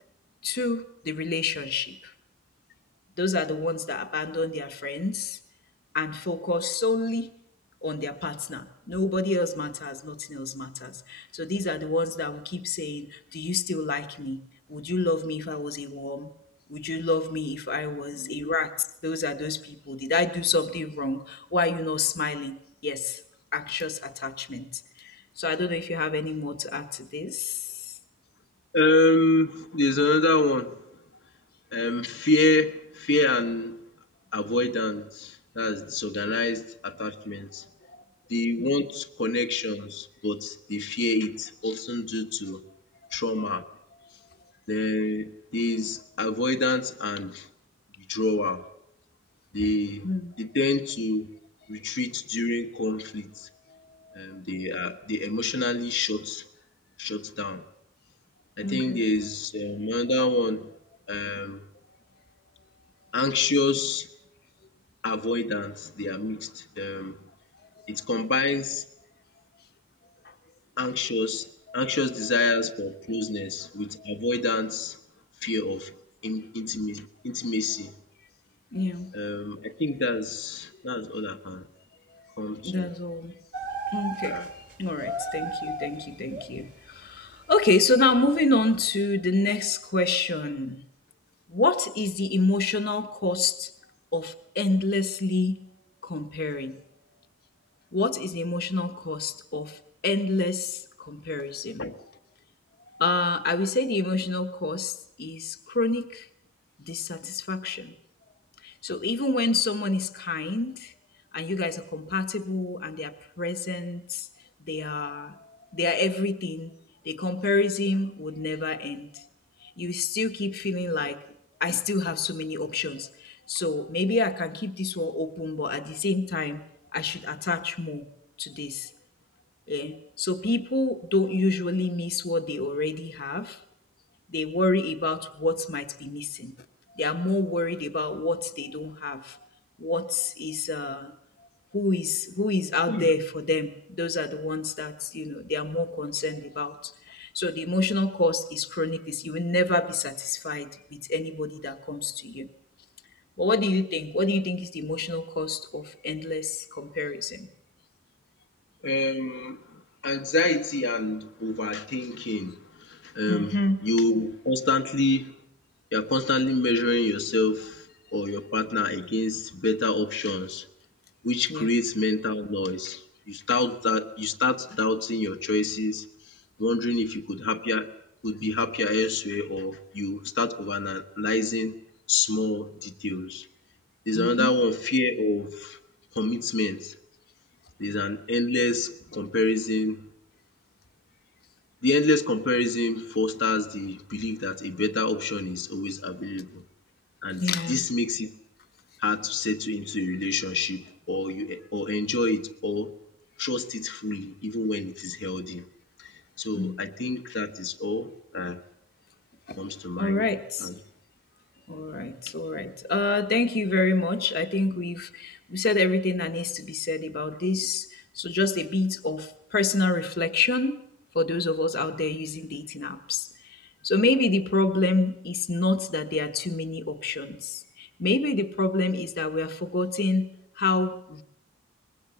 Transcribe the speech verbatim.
to the relationship. Those are the ones that abandon their friends and focus solely on their partner. Nobody else matters, nothing else matters. So these are the ones that will keep saying, do you still like me? Would you love me if I was a worm? Would you love me if I was a rat? Those are those people. Did I do something wrong? Why are you not smiling? Yes, anxious attachment. So I don't know if you have any more to add to this. Um, there's another one. Um, fear, fear and avoidance. That's disorganized attachment. They want connections, but they fear it, often due to trauma. Then there's avoidance and withdrawal. They they tend to retreat during conflict. Um, they are they emotionally shut shut down. I think Okay. there's um, another one. Um, anxious avoidance. They are mixed. Um, it combines anxious anxious desires for closeness with avoidance fear of in, intimacy. intimacy. Yeah, Um, I think that's that's all I can come to. that's all. Okay. All right. Thank you. Thank you. Thank you. Okay, so now moving on to the next question. What is the emotional cost of endlessly comparing? What is the emotional cost of endless comparison? Uh, I would say the emotional cost is chronic dissatisfaction. So even when someone is kind and you guys are compatible and they are present, they are they are everything, the comparison would never end. You still keep feeling like I still have so many options. So maybe I can keep this one open, but at the same time, I should attach more to this. Yeah. So people don't usually miss what they already have, they worry about what might be missing. They are more worried about what they don't have, what is uh who is who is out there for them. Those are the ones that you know they are more concerned about. So the emotional cost is chronic. Is you will never be satisfied with anybody that comes to you. But what do you think? What do you think is the emotional cost of endless comparison? Um, anxiety and overthinking. Um, you constantly you are constantly measuring yourself or your partner against better options, which Yeah. creates mental noise. You start that you start doubting your choices, wondering if you could happier could be happier elsewhere, or you start overanalyzing small details. There's another one, fear of commitment. There's an endless comparison. The endless comparison fosters the belief that a better option is always available, and Yeah. this makes it hard to settle into a relationship, or you or enjoy it or trust it fully even when it is healthy. So I think that is all that comes to All mind. right. And All right, all right. Uh, thank you very much. I think we've we said everything that needs to be said about this. So just a bit of personal reflection for those of us out there using dating apps. So maybe the problem is not that there are too many options. Maybe the problem is that we are forgetting how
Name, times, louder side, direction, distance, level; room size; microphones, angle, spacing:
voice 1, 0.4-2.1 3.2-5.4 5.9-7.3 7.8-14.4 14.7-16.3 16.7-22.5 22.8-23.2 23.5-24.7 25.0-28.0 36.2-36.4 37.6-38.0 38.6-38.7 50.0-50.3 53.7-53.8 54.0-54.2 58.6-59.0 67.8-67.9 70.2-70.3 73.1-73.3 74.0-74.1 78.7-79.1 82.6-83.4 83.9-90.8 91.5-93.7 94.1-95.6 96.0-96.8 97.9-101.8 102.9-106.3 106.8-107.9 108.6-110.9 111.3-114.3 114.6-115.5 115.7-116.7 117.0-119.3 119.6-121.2 121.6-126.6 126.9-128.1 128.4-128.9 129.7-133.6 134.3-136.5 136.9-139.4 139.8-141.1 141.7-152.5 153.4-157.5 163.3-163.8 171.5-171.7 184.1-184.5 197.4-197.9 206.5-206.8 209.5-209.6 210.0-210.7 211.7-220.8 221.1-231.2, left 3 dB, 55° left, 1.2 m, -28 dB
voice 2, 18.2-18.5 28.7-30.8 31.7-33.8 34.3-37.6 38.3-42.6 43.1-43.6 44.7-47.5 48.1-48.6 49.5-50.1 50.4-51.3 51.7-53.5 54.1-56.4 57.0-57.6 58.6-60.8 61.1-61.6 63.1-64.1 65.0-67.2 67.9-68.8 70.8-71.5 71.7-75.0 75.4-75.9 76.2-77.9 79.1-81.7 82.4-82.9 84.2-84.5 101.8-102.0 142.9-143.1 158.8-163.6 163.8-165.3 165.9-167.9 168.1-170.7 171.2-176.3 176.6-177.9 178.2-181.8 182.1-183.5 184.1-185.8 186.1-186.9 187.8-190.0 191.8-196.6 197.2-198.3 199.0-202.9 203.4-205.7 206.0-206.1 206.4-208.6 209.6-210.2 210.6-210.7, left 2 dB, 80° left, 1.2 m, -27 dB
monkey jungle, 83.5-84.7 85.0-86.0 86.3-86.6, right 2 dB, 45° right, 3.7 m, -33 dB
24.0 x 21.0 x 7.1 m
head